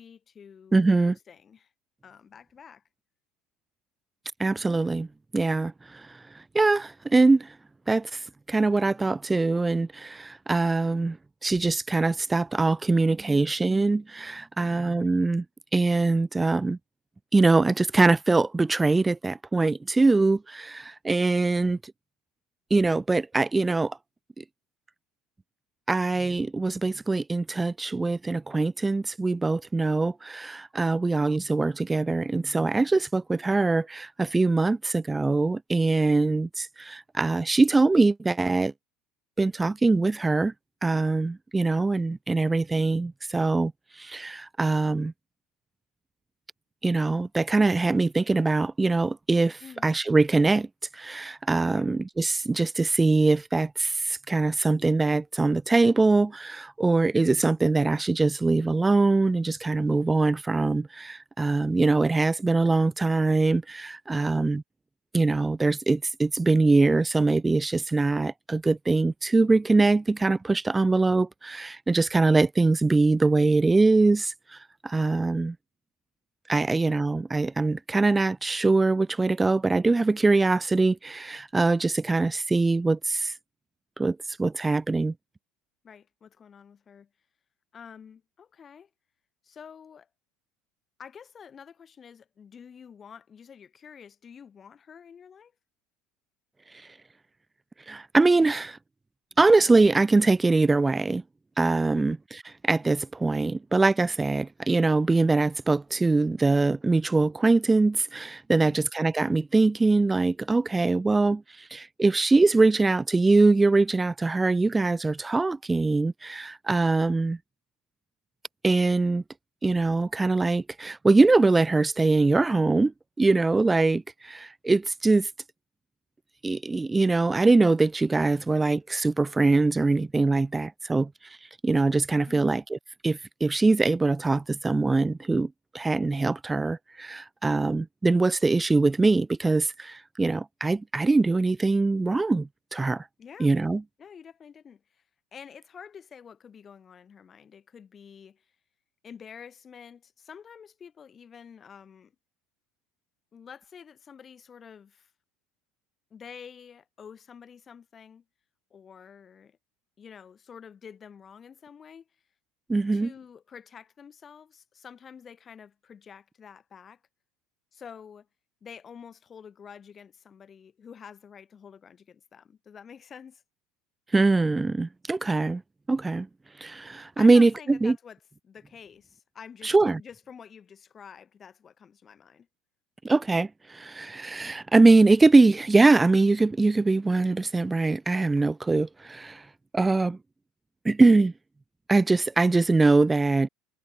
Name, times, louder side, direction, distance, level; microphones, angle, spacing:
voice 1, 0.0-1.7 2.0-2.8 14.6-14.9 49.6-49.9 51.7-51.9 64.1-64.4 76.5-76.8 85.8-87.1 87.7-88.9 89.4-90.1 91.0-95.5 101.8-102.1 108.5-108.8 132.3-132.6 143.2-143.5 144.0-145.0 145.3-148.5 149.0-152.1 153.3-155.1 156.1-158.2 158.7-159.6 160.0-162.1 162.9-167.0 167.7-168.3 168.6-173.4 177.2-178.2 178.4-182.5, left 7 dB, 35° left, 7.1 m, -48 dB
voice 2, 0.7-1.1 4.4-5.1 5.3-6.1 6.5-7.5 7.9-8.2 8.5-11.2 11.4-15.4 15.7-16.8 17.3-21.8 22.7-24.0 24.4-24.5 25.9-38.7 39.4-40.5 40.8-43.7 44.0-45.1 46.8-50.7 50.9-64.6 65.1-74.6 74.8-75.6 76.5-83.3 84.0-85.1 97.9-98.8 99.4-101.2 101.6-111.4 111.7-117.4 118.6-119.2 119.6-125.3 126.4-131.1 131.6-132.8 133.0-143.0 143.4-143.8 162.7-163.1 174.1-175.6 175.9-176.3 176.6-178.0 179.6-180.0 183.0-189.4 189.7-190.2 190.8-191.3 191.9-193.5, right 3 dB, 15° right, 0.5 m, -23 dB
hypercardioid pair, 70°, 0 cm